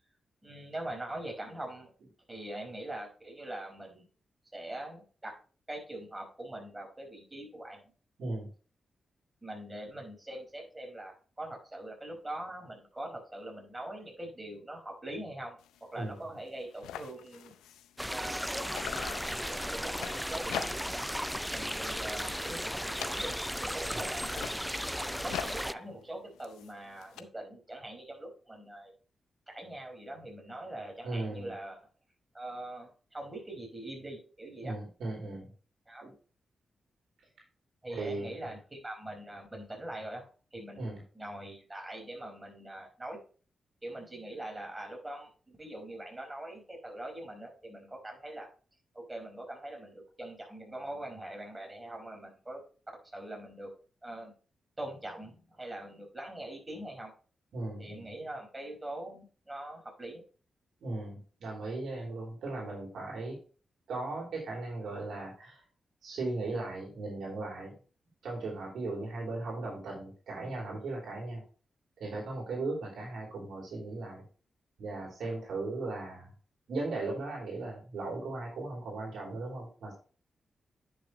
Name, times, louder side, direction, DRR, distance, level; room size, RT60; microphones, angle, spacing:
voice 1, 0.4-1.9 2.3-4.0 4.5-5.3 5.7-7.8 9.4-15.6 15.9-17.5 18.1-21.1 21.5-24.5 24.9-28.9 29.5-31.8 32.3-34.7 35.9-36.1 37.8-40.2 40.5-43.2 43.8-48.5 48.9-52.6 53.1-53.7 54.0-54.3 54.8-57.1 57.8-60.2, right 1 dB, 25° right, 1 dB, 4.8 m, -43 dB
sound 1, 15.6-15.8 16.2-16.3 16.5-18.5 18.7-21.1 21.4-21.8 22.1-23.6 24.2-27.2, left 10 dB, 90° left, 0.5 m, -43 dB
sound 2, 18.0-25.7, equal, ahead, 0.3 m, -35 dB
voice 2, 31.0-31.5 34.6-35.5 36.0-36.1 37.9-38.5 40.7-41.0 57.5-58.1 60.8-63.4 63.9-65.6 66.0-67.7 68.2-71.4 72.0-74.2 74.8-76.3 76.7-79.9, right 2 dB, 75° right, -2 dB, 3.2 m, -37 dB
9.9 x 6.3 x 3.0 m, 0.37 s
supercardioid pair, 40°, 0 cm